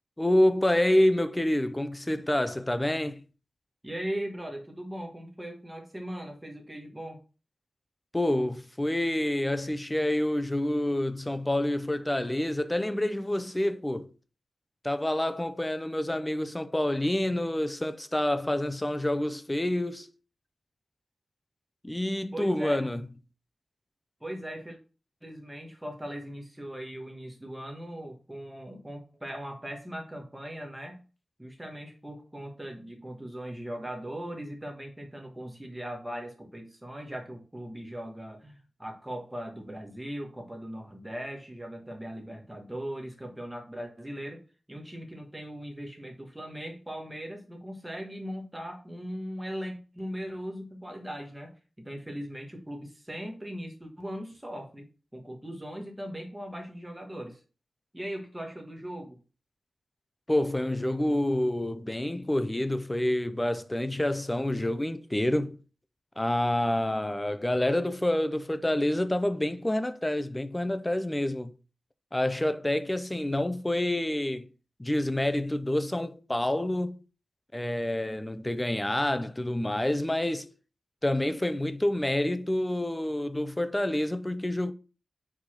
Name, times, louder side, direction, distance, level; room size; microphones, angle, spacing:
voice 1, 0.2-3.2 8.1-14.1 14.8-20.1 21.8-23.0 60.3-65.6 66.2-71.5 72.1-74.5 74.8-77.0 77.5-80.5 81.0-84.7, left 1 dB, 10° left, 0.5 m, -28 dB
voice 2, 3.8-7.2 22.3-22.9 24.2-24.8 25.2-31.0 31.4-44.4 44.7-57.4 57.9-59.2, equal, 10° right, 1.4 m, -39 dB
4.9 x 4.1 x 5.7 m
wide cardioid pair, 140°, 0 cm